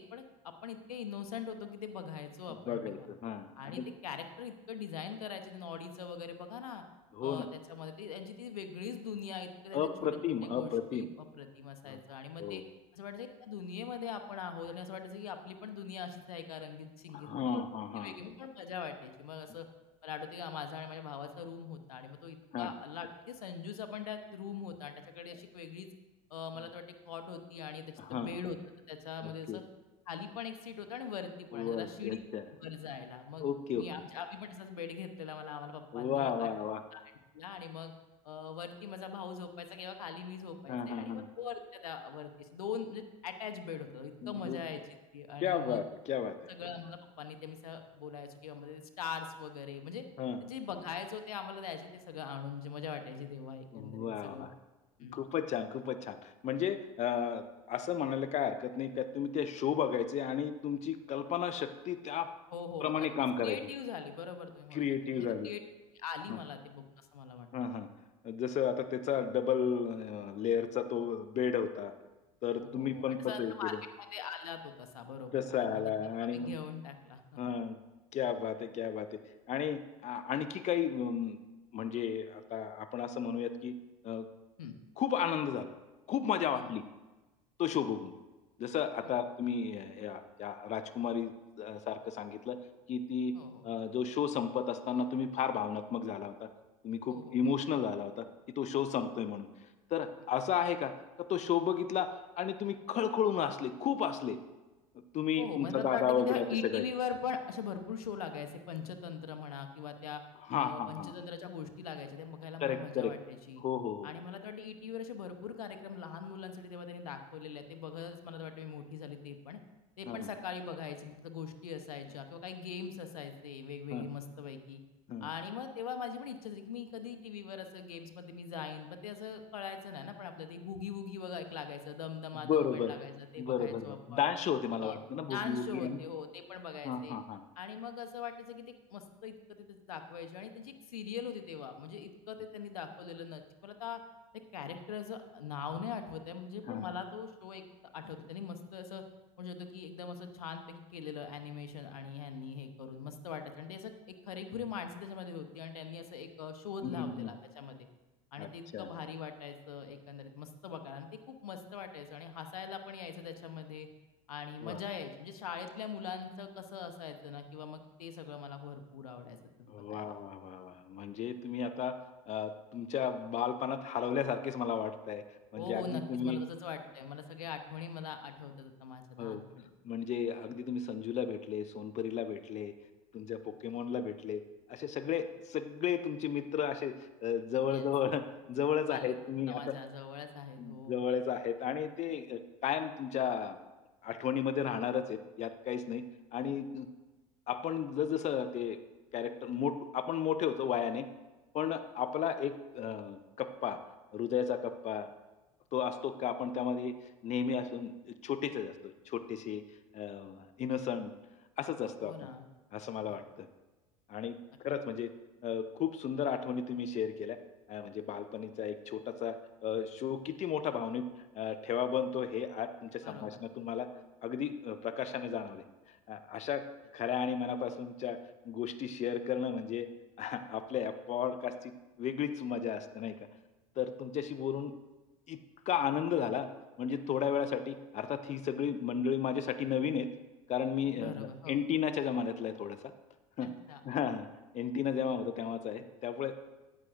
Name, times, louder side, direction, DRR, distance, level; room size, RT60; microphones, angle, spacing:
voice 1, 0.0-3.1 3.6-6.8 7.2-12.6 12.9-17.6 18.0-19.7 20.0-25.9 26.3-28.6 28.9-29.6 30.1-32.2 32.6-33.4 33.7-36.5 36.9-37.0 37.3-37.9 38.2-45.8 46.5-50.0 50.4-54.5 55.0-55.2 62.5-63.1 63.4-65.6 66.0-67.5 72.6-75.9 76.3-77.4 84.6-84.7 86.5-86.7 89.0-89.2 93.3-93.6 97.1-97.4 105.4-110.2 110.6-113.6 114.0-119.6 120.0-124.8 125.2-134.3 134.8-135.0 135.3-137.2 137.6-144.0 144.5-147.6 147.9-149.0 149.4-153.9 154.3-157.9 158.3-163.9 164.3-170.1 175.5-179.7 187.7-187.9 188.9-189.1 189.5-191.0 212.0-212.4 213.1-213.2 223.0-223.4 240.9-241.6 243.4-243.8, left 7 dB, 75° left, 8 dB, 0.9 m, -42 dB
voice 2, 2.7-3.8 7.1-7.5 9.7-11.1 11.9-12.0 12.4-12.6 17.1-18.2 22.5-22.7 28.0-28.4 29.2-29.6 31.5-32.4 33.4-33.8 35.9-36.8 40.7-41.3 44.2-44.6 45.4-46.4 50.2-50.4 53.7-54.5 55.1-62.3 62.8-63.6 64.7-65.5 66.3-66.4 67.5-67.9 68.2-71.9 72.4-73.5 75.3-76.5 77.4-77.8 78.1-79.2 79.5-81.4 81.7-83.7 84.0-84.3 85.0-85.7 86.1-86.8 87.6-88.1 88.6-92.6 92.9-93.3 93.6-96.5 96.8-98.3 98.6-99.5 99.9-100.9 101.2-104.4 105.1-106.4 106.7-106.8 110.5-111.1 112.6-113.1 113.6-114.1 120.1-120.3 123.9-124.0 125.1-125.3 132.4-133.0 133.4-136.0 136.8-137.4 146.7-146.9 156.8-157.3 158.4-158.9 164.6-164.8 169.7-172.0 172.3-175.2 175.5-176.4 179.2-179.4 179.8-182.7 183.1-184.4 184.7-186.9 187.2-189.8 190.6-193.6 194.0-196.0 196.3-196.9 197.5-198.8 199.1-201.1 201.5-203.8 204.1-205.1 205.7-206.9 207.2-209.6 209.9-211.1 211.6-212.3 212.7-213.5 214.1-214.3 214.6-215.1 215.4-217.4 217.7-219.4 219.6-221.0 221.3-223.9 224.2-225.6 226.1-226.6 226.9-228.2 228.4-229.9 230.2-231.7 232.0-233.1 233.8-234.7 235.3-235.4 235.7-236.5 236.8-240.1 240.5-242.8 243.4-243.5 243.8-244.3 244.5-246.5, left 8 dB, 40° left, 11 dB, 0.7 m, -34 dB
14.0 x 9.5 x 2.6 m, 1.1 s
figure-of-eight pair, 75°, 19 cm